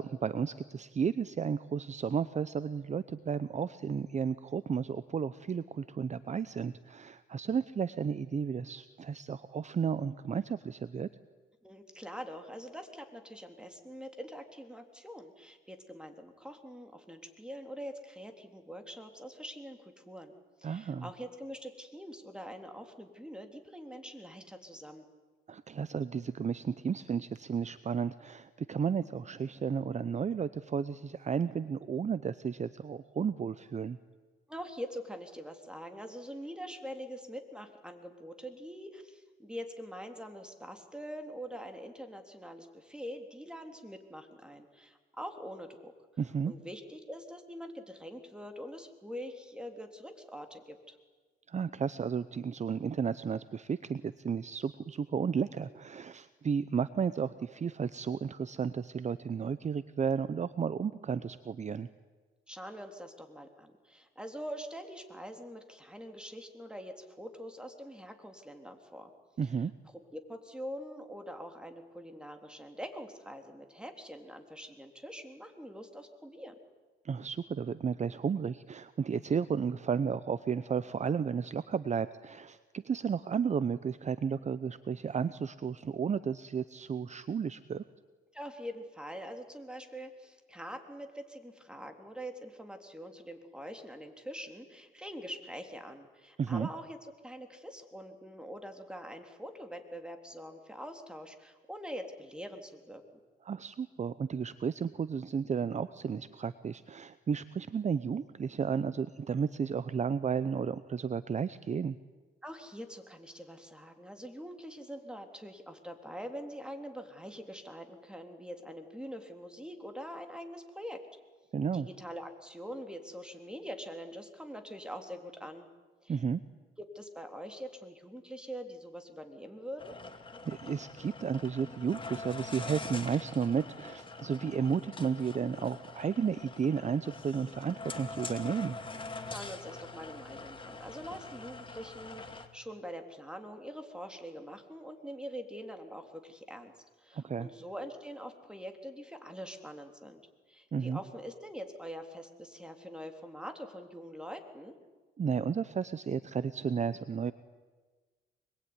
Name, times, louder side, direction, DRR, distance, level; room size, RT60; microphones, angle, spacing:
voice 1, 0.0-11.1 20.6-21.1 25.5-34.0 46.2-46.5 51.5-61.9 69.4-69.7 77.0-87.8 96.4-96.7 103.4-112.0 121.5-121.9 126.1-126.4 130.4-138.8 147.1-147.5 150.7-151.0 155.2-157.3, right 6 dB, 35° right, 15 dB, 0.8 m, -33 dB
voice 2, 11.6-25.0 34.5-45.9 46.5-51.0 62.5-69.1 69.4-69.5 69.9-76.5 88.3-97.0 97.2-103.2 112.4-121.0 121.7-125.7 126.0-126.2 126.8-129.9 139.3-146.7 147.0-150.2 150.5-154.7, equal, 5° right, 5 dB, 3.6 m, -44 dB
sound 1, 129.8-142.5, left 3 dB, 25° left, 2.4 m, -44 dB
25.0 x 22.0 x 9.8 m, 1.4 s
cardioid pair, 90°, 20 cm